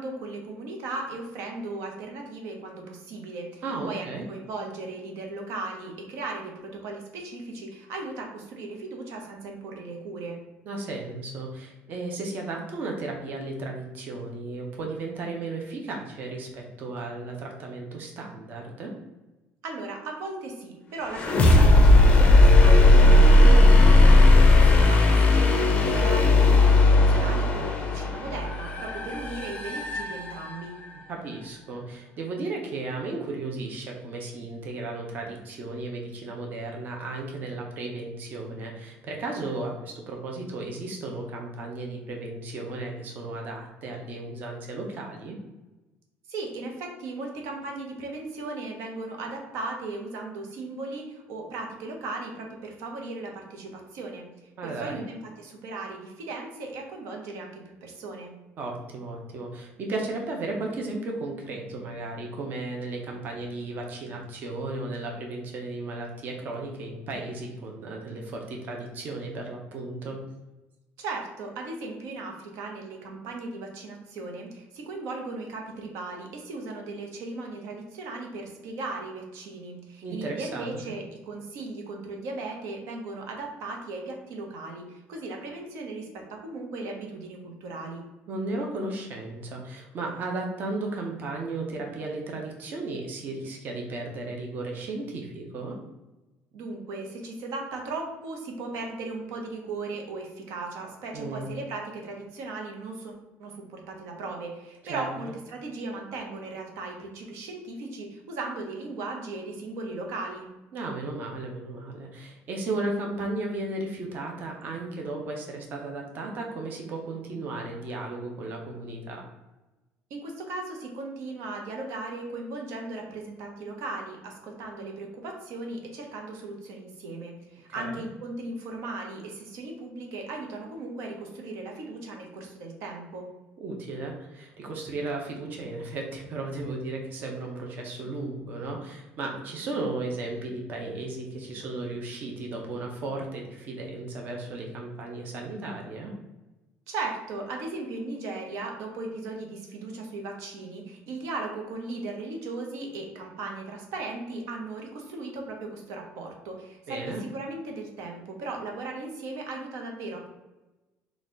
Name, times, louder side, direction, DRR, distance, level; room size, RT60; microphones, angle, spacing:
voice 1, 0.0-10.4 19.6-24.1 24.5-30.7 46.3-54.3 54.6-58.3 71.0-88.0 96.5-103.1 103.4-110.5 120.1-133.3 146.9-160.3, right 3 dB, 75° right, 2 dB, 0.9 m, -37 dB
voice 2, 3.6-4.3 10.7-18.9 31.1-45.4 54.6-55.0 58.6-70.2 80.0-80.8 88.3-95.8 101.1-101.5 104.8-105.1 110.7-119.3 127.7-128.0 133.6-146.1 156.9-157.2, right 2 dB, 40° right, 1 dB, 0.6 m, -35 dB
sound 1, 21.1-30.8, left 2 dB, 25° left, 0.5 m, -17 dB
4.0 x 2.4 x 3.7 m, 1.1 s
cardioid pair, 175°, 5 cm